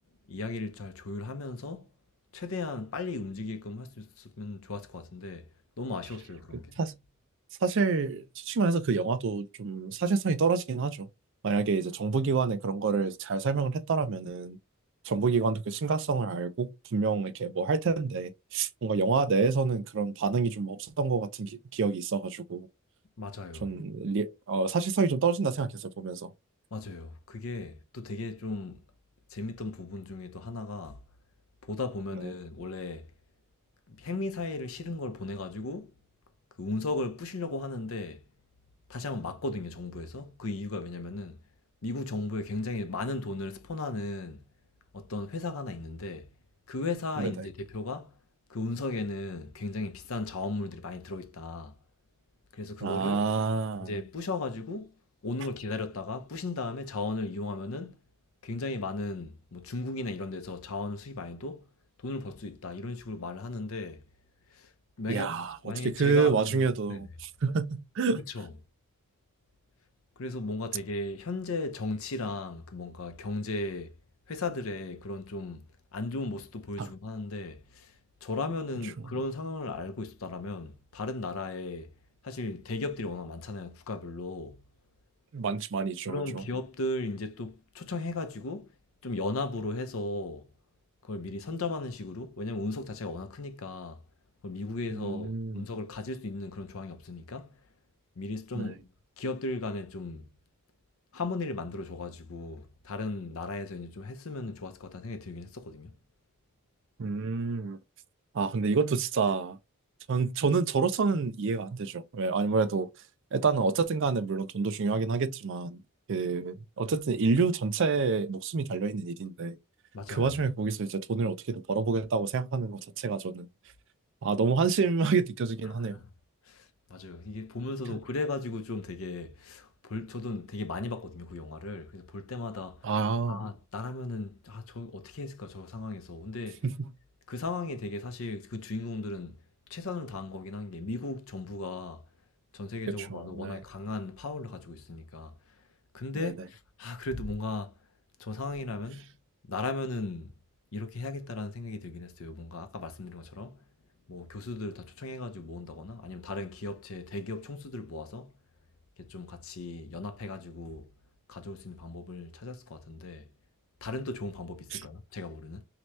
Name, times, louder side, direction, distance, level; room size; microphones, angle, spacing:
voice 1, 0.3-1.9 2.3-5.5 5.8-6.8 23.2-23.6 26.7-28.8 29.3-31.0 31.6-33.1 33.9-35.9 36.6-38.2 38.9-41.4 41.8-44.5 44.9-46.3 46.7-48.1 48.5-51.8 52.5-53.2 53.8-54.9 55.2-58.0 58.4-61.7 62.0-64.0 64.5-64.7 65.0-65.3 65.6-67.1 68.2-68.5 70.2-73.9 74.3-77.9 78.2-81.9 82.2-84.6 86.1-88.7 89.0-90.5 91.0-94.0 94.4-97.6 98.2-98.9 99.2-100.3 101.1-105.9 119.9-120.3 125.9-126.1 126.5-132.9 133.3-136.6 137.3-139.4 139.7-142.0 142.5-145.4 145.9-147.8 148.2-149.2 149.4-150.4 150.7-153.7 154.1-158.4 159.0-160.9 161.3-163.3 163.8-165.6, left 3 dB, 70° left, 0.6 m, -36 dB
voice 2, 7.6-11.1 11.4-14.6 15.0-22.7 23.6-26.3 32.1-32.3 47.2-47.3 52.8-54.0 65.1-68.2 76.8-76.9 85.3-86.4 94.9-95.7 98.5-98.8 107.0-107.8 108.3-109.6 110.1-112.9 113.3-115.8 116.1-119.6 120.1-123.5 124.2-125.9 132.8-133.4 136.6-136.9 142.9-143.6 146.2-146.3 164.7-164.8, right 4 dB, 60° right, 0.4 m, -28 dB
3.1 x 2.9 x 3.2 m
head